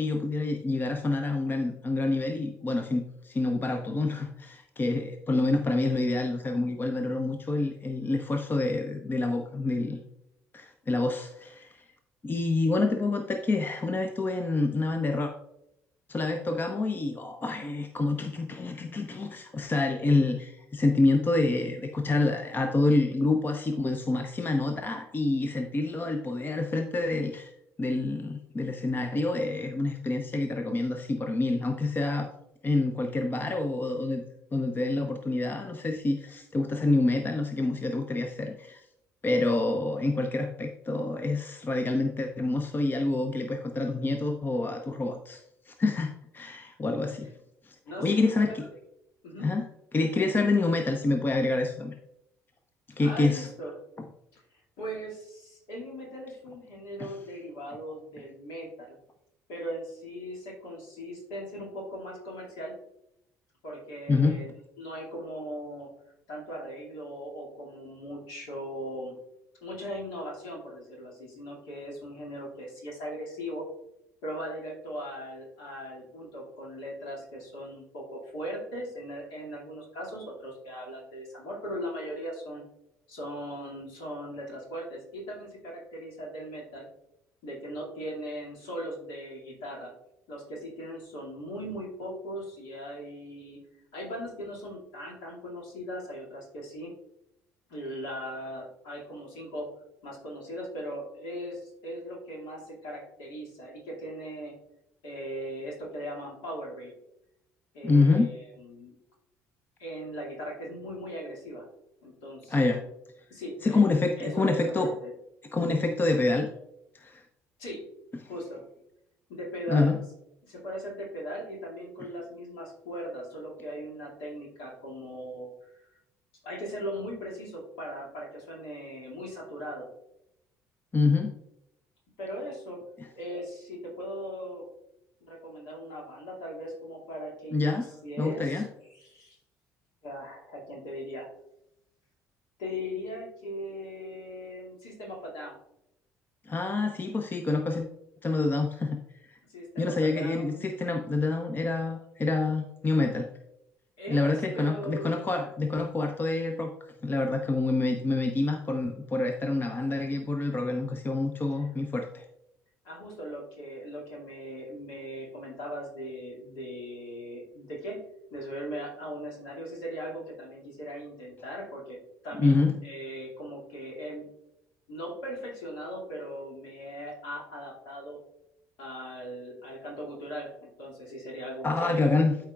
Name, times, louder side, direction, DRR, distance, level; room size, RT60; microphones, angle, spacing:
voice 1, 0.0-10.0 10.5-11.8 12.2-15.3 16.1-27.5 27.8-32.3 32.6-34.2 34.5-38.8 39.2-47.3 47.6-48.6 49.4-49.6 49.9-52.0 53.0-53.5 57.0-57.1 64.1-64.4 107.8-108.3 112.5-112.8 113.6-114.9 115.5-116.5 116.9-117.2 119.7-120.0 130.9-131.3 137.5-137.9 138.2-138.7 146.5-147.9 148.2-149.0 149.3-149.4 149.8-153.3 154.1-156.7 157.0-162.2 172.4-172.7 181.6-182.4, left 3 dB, 25° left, 6 dB, 0.7 m, -27 dB
voice 2, 47.8-48.6 49.2-49.5 53.0-53.7 54.3-59.0 59.5-62.7 63.6-64.5 64.8-65.9 66.3-69.2 69.6-73.6 74.2-82.6 83.1-86.9 87.4-89.9 90.3-93.6 93.9-96.9 97.7-99.7 100.0-104.5 105.0-106.9 107.7-108.9 109.8-111.7 112.0-112.8 113.3-113.8 114.2-115.1 117.6-117.8 118.2-118.6 119.3-119.9 120.4-126.0 126.4-129.9 132.2-132.8 133.2-134.7 135.2-138.6 138.9-139.4 140.0-141.3 142.6-145.6 149.5-150.7 154.0-155.2 161.6-161.7 162.8-168.0 168.3-172.0 172.2-174.2 174.9-178.2 178.8-182.1, equal, 65° left, -2 dB, 2.3 m, -39 dB
12.5 x 4.6 x 2.4 m, 0.83 s
figure-of-eight pair, 50°, 8 cm